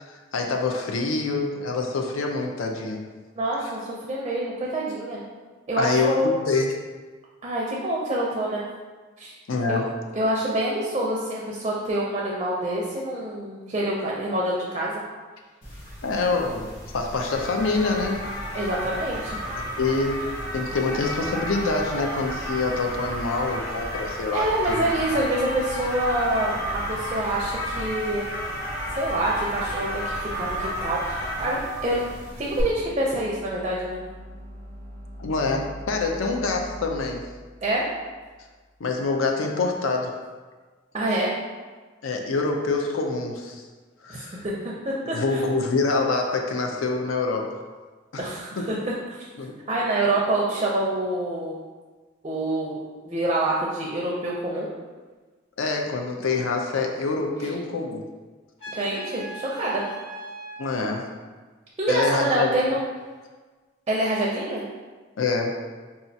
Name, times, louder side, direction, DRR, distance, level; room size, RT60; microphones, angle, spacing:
voice 1, 0.0-3.1 3.6-3.7 5.8-6.2 6.5-6.7 9.5-9.9 16.0-18.2 19.8-24.8 25.1-25.2 35.2-37.3 38.8-40.2 42.0-43.6 44.0-44.4 45.1-47.6 48.1-48.2 48.6-48.8 49.4-49.5 55.6-58.1 60.6-61.1 61.9-62.5 65.2-65.6, left 3 dB, 80° left, 2 dB, 0.5 m, -26 dB
voice 2, 3.4-5.2 5.7-6.3 7.4-8.7 9.2-9.3 9.7-9.8 10.1-15.0 18.5-19.4 24.3-26.6 26.9-28.2 29.0-32.0 32.4-34.0 37.6-37.9 40.9-41.3 44.1-45.4 48.2-48.8 49.7-51.6 52.2-54.7 58.7-59.8 61.8-62.8 63.9-64.6, right 1 dB, 30° right, -4 dB, 0.4 m, -26 dB
sound 1, 15.6-32.6, equal, 50° left, 1.1 m, -32 dB
sound 2, 32.0-39.1, equal, 10° left, 0.7 m, -43 dB
Trumpet, 58.6-60.6, right 2 dB, 30° left, 1.5 m, -39 dB
4.1 x 2.4 x 2.6 m, 1.4 s
head